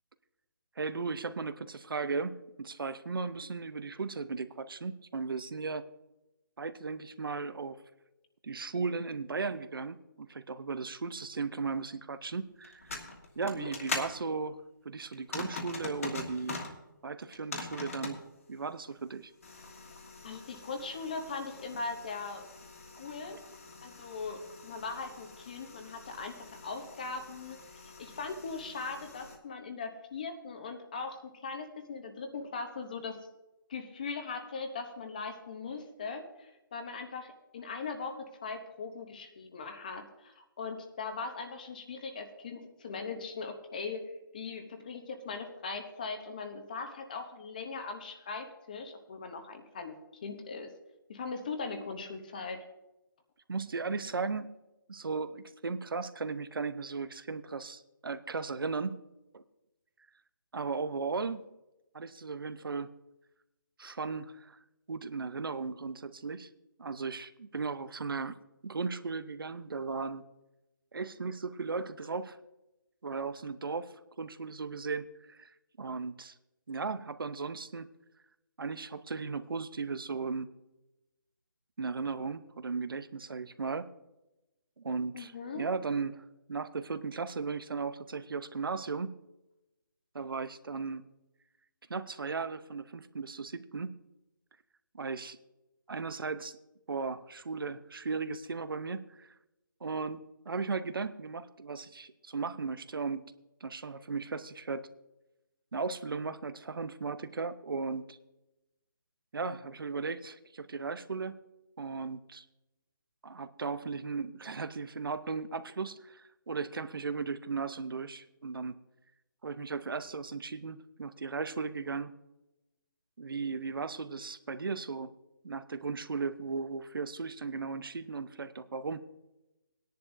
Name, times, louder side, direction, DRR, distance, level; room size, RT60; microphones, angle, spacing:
voice 1, 0.8-5.8 6.6-7.8 8.4-13.0 13.4-16.7 17.0-18.2 18.5-19.3 23.0-23.1 53.5-54.5 54.9-59.0 59.3-59.4 60.5-61.4 61.9-62.9 63.8-64.6 64.9-66.5 66.8-68.4 68.6-70.2 70.9-72.4 73.0-76.4 76.7-77.9 78.6-80.5 81.8-83.9 84.8-89.2 90.1-91.0 91.9-94.0 94.9-95.4 95.9-96.6 96.9-99.3 99.8-103.3 103.6-104.9 105.7-108.2 109.3-111.4 111.8-112.4 113.2-118.8 119.4-122.1 123.2-125.1 125.4-129.0, right 4 dB, 75° right, 13 dB, 0.7 m, -36 dB
sound 1, 12.6-14.1 15.1-16.8 17.2-18.2 19.4-29.4, left 3 dB, 40° left, 1.5 m, -43 dB
voice 2, 20.2-22.4 23.0-23.4 23.8-33.2 33.7-49.9 50.2-50.7 51.1-52.6 85.1-85.7, left 4 dB, 20° left, 6 dB, 0.9 m, -40 dB
18.5 x 10.5 x 2.6 m, 0.96 s
hypercardioid pair, 175°, 12 cm